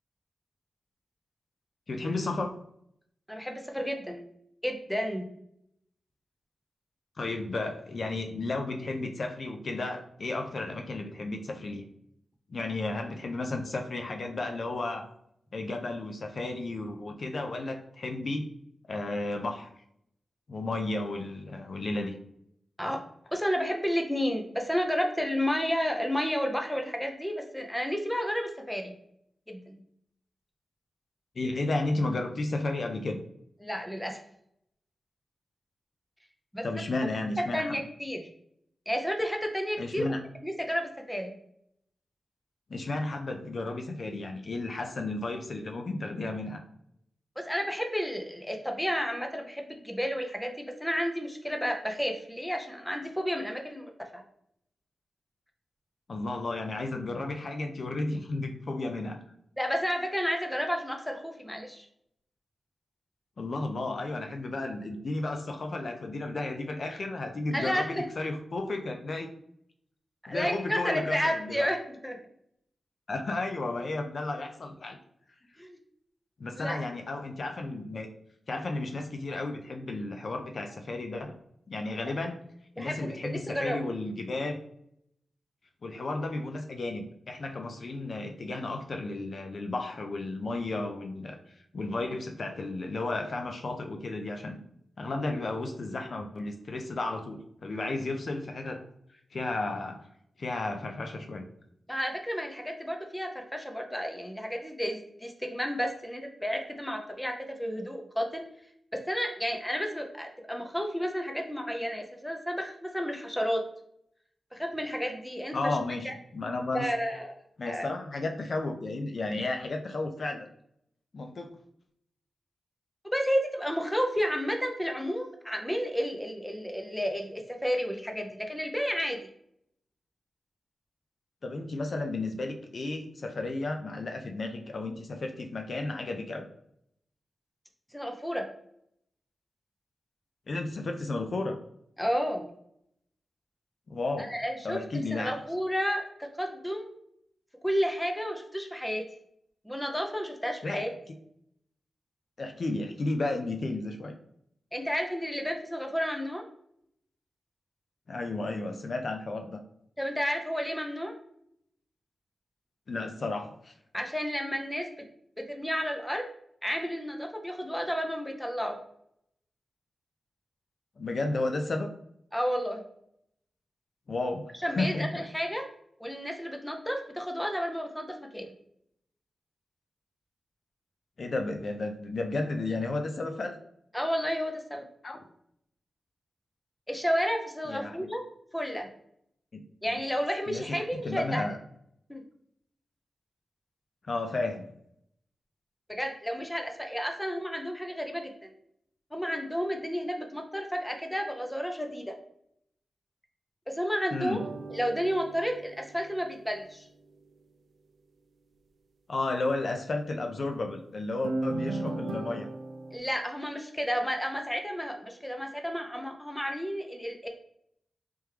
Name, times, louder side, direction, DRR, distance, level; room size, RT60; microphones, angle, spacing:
voice 1, 1.9-2.6 7.2-11.9 12.5-15.1 15.5-18.5 18.9-19.7 20.5-22.2 31.4-33.2 36.6-37.8 39.8-40.2 42.7-46.6 56.1-59.2 63.4-69.3 70.3-71.7 73.1-75.0 76.4-78.1 78.5-81.4 81.7-82.4 82.8-84.6 85.8-91.4 91.7-94.6 95.0-98.8 99.3-100.1 100.4-101.5 115.5-116.9 117.6-120.5 121.1-121.5 131.4-136.5 140.5-141.6 143.9-144.3 144.6-145.3 150.6-150.8 152.4-154.2 158.1-159.6 162.9-163.7 171.0-171.9 174.1-175.2 181.2-183.6 185.0-185.2 187.7-188.1 189.5-189.6 189.9-190.0 190.5-190.8 191.0-191.6 194.0-194.7 204.1-204.4 209.1-212.5, left 2 dB, 55° left, 4 dB, 0.4 m, -33 dB
voice 2, 3.3-4.2 4.6-5.3 22.8-23.0 23.3-28.9 29.5-29.8 33.6-34.2 36.5-36.7 37.5-38.2 38.9-40.1 40.4-41.3 47.4-54.2 59.6-61.9 67.5-68.0 70.3-71.8 72.0-72.2 75.6-75.8 76.6-76.8 82.8-83.9 101.9-107.3 107.6-108.4 109.1-113.6 114.5-115.8 116.0-116.1 116.7-117.4 117.7-117.9 123.0-129.2 137.9-138.5 142.0-142.5 144.2-144.8 145.1-146.9 147.6-149.0 149.6-150.9 154.7-156.4 160.0-161.1 163.9-164.9 165.4-166.3 166.6-168.8 172.3-172.8 174.6-175.6 176.0-178.5 183.9-184.8 186.9-188.2 188.5-188.9 189.8-191.4 192.1-192.2 195.9-198.5 199.1-202.2 203.7-204.4 204.7-206.9 212.9-217.3, equal, 5° left, 3 dB, 0.5 m, -31 dB
sound 1, 204.4-206.9 211.2-213.0, right 2 dB, 70° right, 0.4 m, -36 dB
3.5 x 3.0 x 3.1 m, 0.71 s
wide cardioid pair, 120°, 0 cm